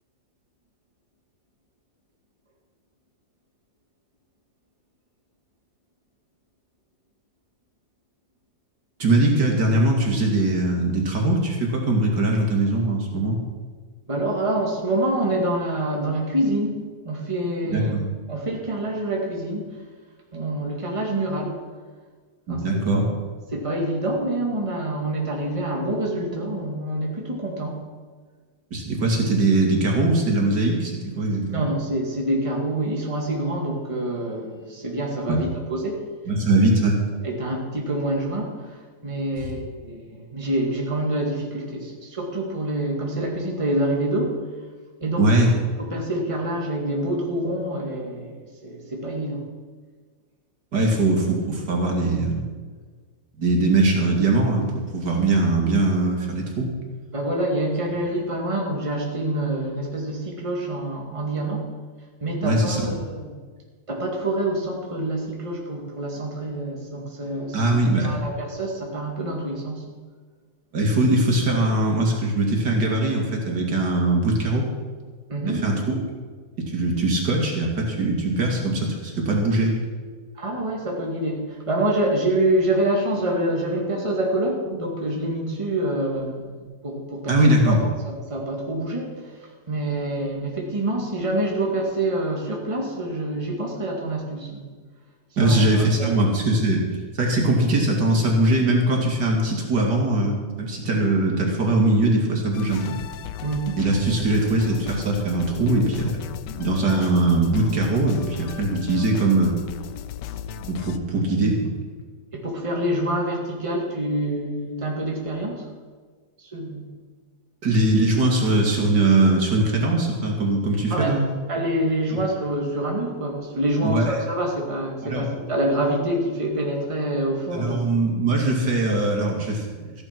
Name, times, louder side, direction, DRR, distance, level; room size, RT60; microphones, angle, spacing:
voice 1, 9.0-13.4 17.7-18.1 22.5-23.0 28.7-31.6 35.3-35.4 36.3-37.0 45.2-45.5 50.7-52.5 53.4-54.7 54.9-56.7 62.4-62.8 67.5-68.2 70.7-74.7 75.5-76.0 76.6-79.7 87.3-87.8 95.4-96.9 97.1-102.9 103.8-106.1 106.5-109.5 110.6-111.7 117.6-121.2 123.8-124.2 125.0-125.3 127.5-130.0, right 2 dB, 75° right, 0 dB, 3.1 m, -21 dB
voice 2, 14.1-17.9 18.3-19.8 20.3-21.6 22.5-23.0 23.5-27.8 31.5-36.0 37.2-44.4 45.0-45.4 45.8-49.4 57.1-61.7 62.2-63.4 63.9-67.6 68.0-69.8 75.3-75.7 80.4-87.4 87.7-94.7 95.4-96.1 103.4-103.8 112.3-115.7 116.4-116.9 120.9-121.2 121.5-127.9, right 1 dB, 20° right, -1 dB, 2.3 m, -26 dB
sound 1, 102.5-111.0, left 10 dB, 80° left, 1.3 m, -36 dB
14.5 x 11.0 x 6.0 m, 1.5 s
omnidirectional pair, 1.8 m